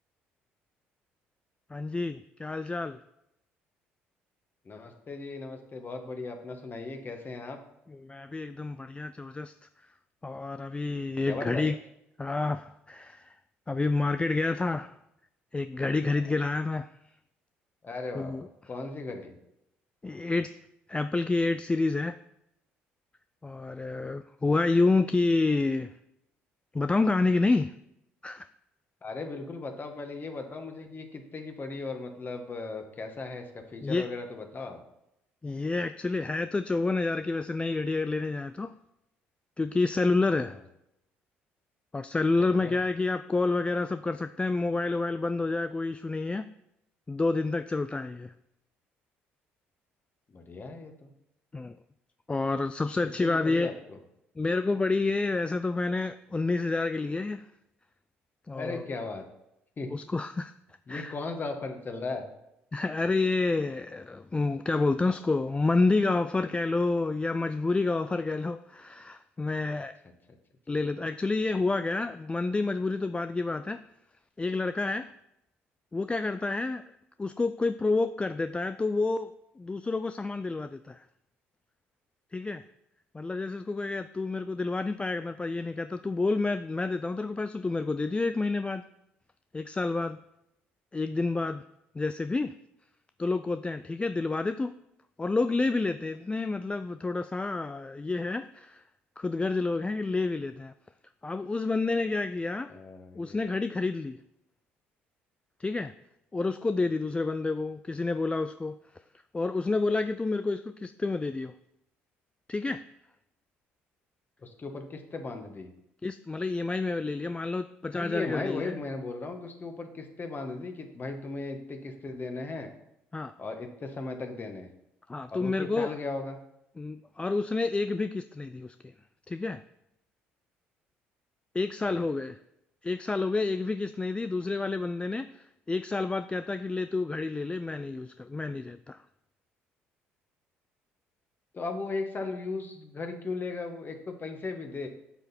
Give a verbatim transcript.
हाँ जी। क्या हाल चाल। नमस्ते जी, नमस्ते। बहुत बढ़िया। अपना सुनाइए, कैसे हैं आप? मैं भी एकदम बढ़िया जबरदस्त। और अभी एक घड़ी। जबरदस्त। हाँ। अभी मार्केट गया था। एक घड़ी खरीद के लाया मैं। अरे वाह वाह, कौन सी घड़ी? एट एप्पल की एट सीरीज है। और अ, हुआ यूं कि बताऊं कहानी की नहीं। अरे बिल्कुल बताओ। पहले ये बताओ मुझे कि ये कितने की पड़ी, और मतलब अ, कैसा है इसका फीचर ये वगैरह तो बताओ आप। ये एक्चुअली है तो चौवन हजार की, वैसे नई घड़ी अगर लेने जाए तो। क्योंकि सेलुलर है। अच्छा। और सेलुलर में क्या बढ़िया। है कि आप कॉल वगैरह सब कर सकते हैं, मोबाइल वोबाइल बंद हो जाए कोई इशू नहीं है। दो दिन तक चलता है ये। बढ़िया है ये तो। हम्म। और सबसे अच्छी कितने की बात पड़ी ये, आपको? मेरे को पड़ी ये, वैसे तो मैंने उन्नीस हजार के लिए ये। अरे क्या और बात। उसको ये कौन सा ऑफर चल रहा है? अरे ये हम्म, क्या बोलते हैं उसको, मंदी का ऑफर कह लो या मजबूरी का ऑफर कह लो। मैं अच्छा अच्छा अच्छा अच्छा। ले लेता। एक्चुअली ये हुआ क्या, मंदी मजबूरी तो बात की बात है। एक लड़का है, वो क्या करता है, उसको कोई प्रोवोक कर देता है तो वो दूसरों को सामान दिलवा देता है। ठीक है। मतलब जैसे उसको कहेगा तू मेरे को दिलवा नहीं पाएगा, मेरे पास ये नहीं, कहता तू बोल, मैं मैं देता हूँ तेरे को पैसे, तू मेरे को दे दियो एक महीने बाद, एक साल बाद, एक दिन बाद, जैसे भी। तो लोग कहते हैं ठीक है दिलवा दे तू। और लोग ले भी लेते हैं, इतने मतलब थोड़ा सा ये है, खुदगर्ज लोग हैं कि ले भी लेते हैं। अब उस बंदे ने क्या किया, अ, ये उसने घड़ी खरीद ली। ठीक है। और उसको दे दी दूसरे बंदे को, किसी ने बोला उसको। और उसने बोला कि तू मेरे को इसको किस्ते में दे दियो। ठीक है। उसके ऊपर किस्तें बांध दी? किस्त मतलब ईएमआई में ले लिया, मान लो पचास हजार की ईएमआई, घड़ी वही है। मैं बोल रहा हूँ कि उसके ऊपर किस्तें बांध दी कि भाई तुम्हें इतने किस्तें देने हैं हाँ। और इतने समय तक देने हैं। हाँ तो और वो मेरे फिर को, टाल गया होगा। और उसने एक भी किस्त नहीं दी उसकी। ठीक है। एक साल हो गए। एक साल हो गए, एक भी किस्त नहीं दी दूसरे वाले बंदे ने। एक साल बाद कहता कि ले तू घड़ी ले ले, मैं नहीं यूज कर, मैं नहीं रहता। तो अब वो एक साल यूज घर क्यों लेगा? वो एक तो पैसे भी दे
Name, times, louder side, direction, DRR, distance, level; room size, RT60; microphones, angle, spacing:
voice 1, 1.7-3.0 7.9-9.5 10.2-11.8 12.2-13.3 13.7-15.0 15.5-16.9 18.1-18.5 20.0-20.5 20.9-22.2 23.4-25.9 26.7-27.7 28.2-28.5 33.8-34.1 35.4-38.7 39.6-40.6 41.9-46.5 47.1-48.3 51.5-51.8 52.3-53.7 54.4-57.4 58.5-58.9 59.9-60.5 60.9-61.1 62.7-70.0 70.7-73.8 74.4-75.1 75.9-76.8 77.2-79.3 79.6-81.0 82.3-82.6 83.1-88.8 89.5-90.2 90.9-91.6 91.9-92.5 93.2-94.7 95.2-98.8 99.2-100.7 101.2-102.7 103.1-104.2 105.6-105.9 106.3-108.8 109.3-111.5 112.5-112.8 116.0-118.8 123.1-123.3 125.1-125.9 126.8-128.8 129.3-129.6 131.5-132.4 132.8-139.0, left 3 dB, 20° left, 11 dB, 0.4 m, -29 dB
voice 2, 4.6-7.6 11.2-11.6 16.1-16.3 17.8-18.4 18.7-19.3 29.0-34.8 40.5-40.6 42.4-42.8 50.3-51.1 53.2-54.0 58.5-59.3 59.8-59.9 60.9-62.3 69.6-69.8 102.7-103.4 114.4-115.7 117.9-122.7 123.4-124.7 125.3-126.4 131.8-132.1 141.5-144.9, left 3 dB, 35° left, 5 dB, 1.6 m, -37 dB
7.9 x 6.7 x 4.4 m, 0.83 s
hypercardioid pair, 55°, 6 cm